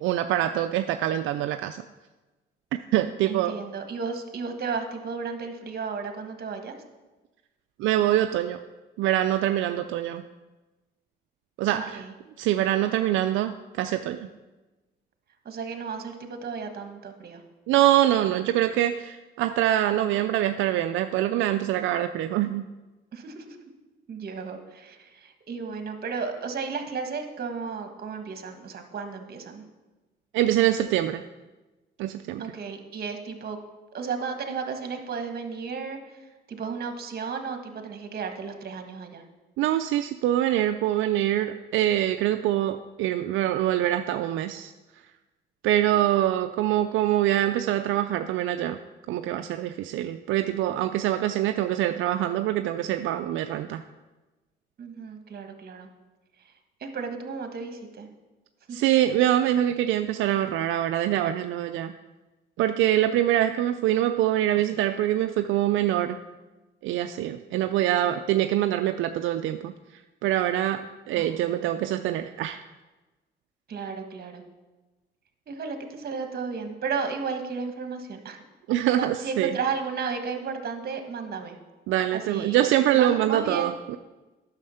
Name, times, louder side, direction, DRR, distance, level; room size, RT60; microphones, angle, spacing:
voice 1, 0.0-1.8 2.9-3.6 7.8-8.6 9.0-10.2 11.6-12.1 12.4-14.3 17.7-22.6 30.3-31.2 32.0-32.4 39.6-44.7 45.6-48.8 49.1-53.8 58.7-61.9 62.6-66.2 66.8-69.7 70.2-72.6 78.7-79.5 81.9-84.0, right 12 dB, 85° right, 8 dB, 0.4 m, -24 dB
voice 2, 3.2-6.7 11.7-12.1 15.4-17.4 23.1-23.6 24.1-29.6 32.4-33.6 33.9-36.2 36.5-39.2 54.8-55.9 56.8-58.1 58.7-58.8 71.1-71.7 73.7-74.4 75.5-78.4 78.9-81.6 82.1-82.7 82.9-83.7, right 5 dB, 50° right, 6 dB, 1.4 m, -33 dB
9.8 x 6.5 x 5.6 m, 1.2 s
cardioid pair, 90°, 20 cm